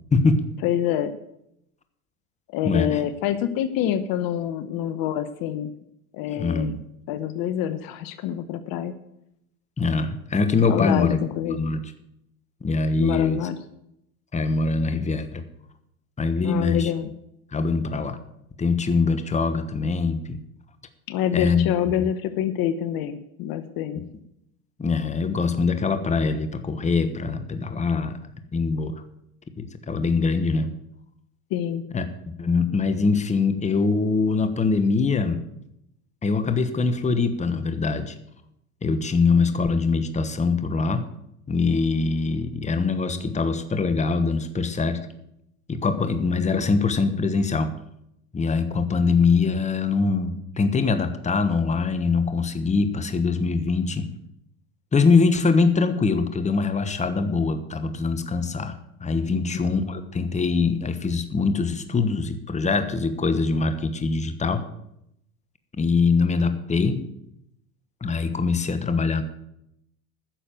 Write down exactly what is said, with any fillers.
Pois é. Né? É, faz um tempinho que eu não, não vou assim. É, Hum, faz uns dois anos, eu acho que eu não vou pra praia. é. É que meu pai mora Saudades, aqui no inclusive. norte. E Mora no aí, norte? é, mora na Riviera. Aí vira e Ah, mexe, legal. acaba indo pra lá. Tem um tio em Bertioga também, enfim. É, Bertioga eu já frequentei também, bastante. É, eu gosto muito daquela praia ali pra correr, pra pedalar, bem boa. Que- Aquela bem grande, né? Sim. É, mas enfim, eu na pandemia, eu acabei ficando em Floripa, na verdade. Eu tinha uma escola de meditação por lá e era um negócio que estava super legal, dando super certo. E com a pa- mas era cem por cento presencial. E aí com a pandemia eu não tentei me adaptar no online, não consegui, passei dois mil e vinte. dois mil e vinte foi bem tranquilo, porque eu dei uma relaxada boa, tava precisando descansar. Aí vinte e um eu tentei, aí fiz muitos estudos e projetos e coisas de marketing digital e não me adaptei. Aí comecei a trabalhar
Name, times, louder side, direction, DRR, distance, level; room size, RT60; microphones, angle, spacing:
voice 1, 0.1-0.5 2.6-3.0 6.3-6.8 9.8-11.2 11.5-11.9 12.6-13.4 14.3-15.4 16.2-16.9 17.5-18.2 18.6-20.4 21.3-21.7 24.8-28.2 28.5-29.0 29.6-30.7 31.9-32.0 32.4-35.4 36.2-38.1 38.8-41.1 41.5-45.0 45.7-47.7 48.3-54.1 54.9-58.8 59.0-64.6 65.8-67.0 68.0-69.2, left 4 dB, 15° left, 10 dB, 1.2 m, -23 dB
voice 2, 0.6-1.1 2.5-5.7 6.1-6.7 7.1-8.9 10.7-11.6 13.0-13.6 16.4-17.1 21.1-24.0 31.5-31.8 59.3-59.4 59.8-59.9, left 10 dB, 55° left, 12 dB, 1.0 m, -26 dB
10.5 x 6.6 x 9.1 m, 0.79 s
hypercardioid pair, 95°, 43 cm